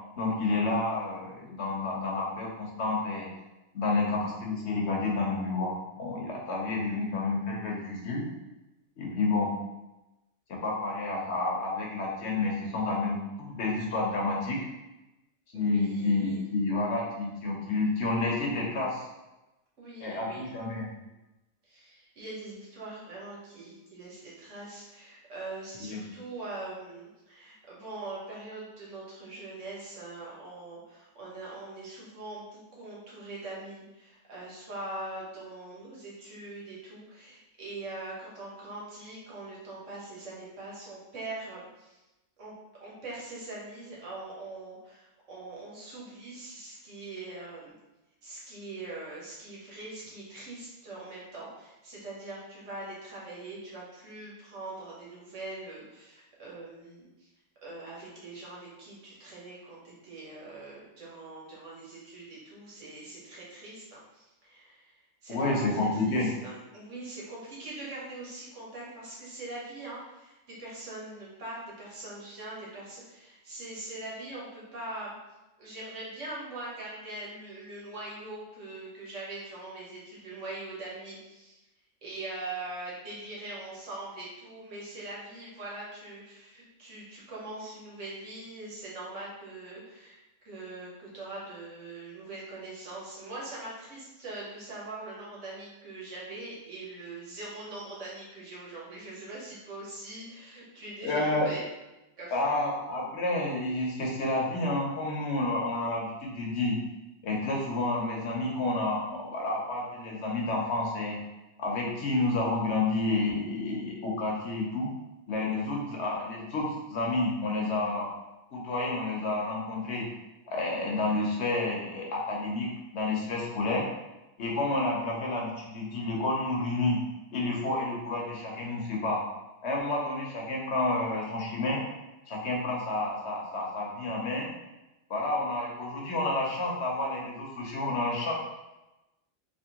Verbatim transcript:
Donc il est là, heu, dans la dans la paix constante et dans l'incapacité de se regarder dans le miroir. Bon, il a sa vie est devenue quand même très, très difficile et puis bon, c'est pas pareil a a avec la tienne, mais ce sont quand même toutes des histoires dramatiques qui qui Oui, qui voilà, qui qui ont qui qui ont laissé des traces et oui, à tout oui. jamais. Il y a des histoires vraiment qui, qui laissent des traces. Euh, c'est Oui, surtout, euh, bon, période de notre jeunesse, hein, on, on a- on est souvent beaucoup entouré d'amis, euh, soit dans nos études et tout. Et euh, quand on grandit, quand le temps passe, les années passent, on perd. on, on perd ses amis, on, on, on- on s'oublie, c'est ce qui est, euh, ce qui est, euh, ce qui est vrai, ce qui est triste en même temps. C'est-à-dire, tu vas aller travailler, tu vas plus prendre des nouvelles euh, euh, euh, avec les gens avec qui tu traînais quand tu étais durant, durant les études et tout. C'est, c'est très triste. C'est oui, vraiment c'est très compliqué. triste. Oui, c'est compliqué de garder aussi contact parce que c'est la vie, hein. Des personnes partent, des personnes viennent, des personnes. C'est, c'est la vie, on peut pas. J'aimerais bien, moi, garder un- le, le noyau que, que j'avais durant mes études, le noyau d'amis et euh, délirer ensemble et tout, mais c'est la vie, voilà, tu, tu, tu commences une nouvelle vie, c'est normal que que, que tu auras de nouvelles connaissances. Moi, ça m'attriste de savoir le nombre d'amis que j'avais et le zéro nombre d'amis que j'ai aujourd'hui. Je ne sais pas si toi aussi, tu es déjà Euh, tombé comme ça. ah, après, c'est c'est la vie, hein, comme nous, on a, on a l'habitude de dire. Et très souvent, les amis qu'on a, voilà, à part les amis d'enfance et avec qui nous avons grandi et, et- et au quartier et tout, les, les autres, ah, les autres amis, on les a côtoyés, on les a rencontrés euh, dans le sphère euh, académique, dans les sphères scolaires. Et comme on a- j'avais l'habitude de dire, l'école nous réunit et l'effort et le courage de chacun nous sépare. À un moment donné, chacun prend euh, son chemin, chacun prend sa, sa, sa, sa vie en main. Voilà, on a, aujourd'hui, on a la chance d'avoir les réseaux sociaux, on a la chance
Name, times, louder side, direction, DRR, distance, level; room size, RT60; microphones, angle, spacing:
voice 1, 0.2-3.3 3.7-8.2 9.0-9.5 10.5-14.6 15.5-19.1 20.0-20.9 25.8-26.0 65.3-66.3 101.0-101.5 102.3-106.7 107.2-111.2 111.6-114.9 115.3-118.1 118.5-120.1 120.5-123.8 124.4-127.0 127.3-129.2 129.6-131.8 132.3-134.5 135.1-138.4, left 2 dB, 70° left, -2 dB, 1.1 m, -30 dB
voice 2, 15.5-16.5 19.8-20.5 21.6-42.0 42.4-42.5 42.8-47.7 48.2-57.3 57.6-75.1 75.6-81.6 82.0-90.2 90.4-101.6 102.2-102.5, right 2 dB, 85° right, -5 dB, 1.5 m, -42 dB
3.5 x 2.9 x 2.9 m, 1.0 s
omnidirectional pair, 1.2 m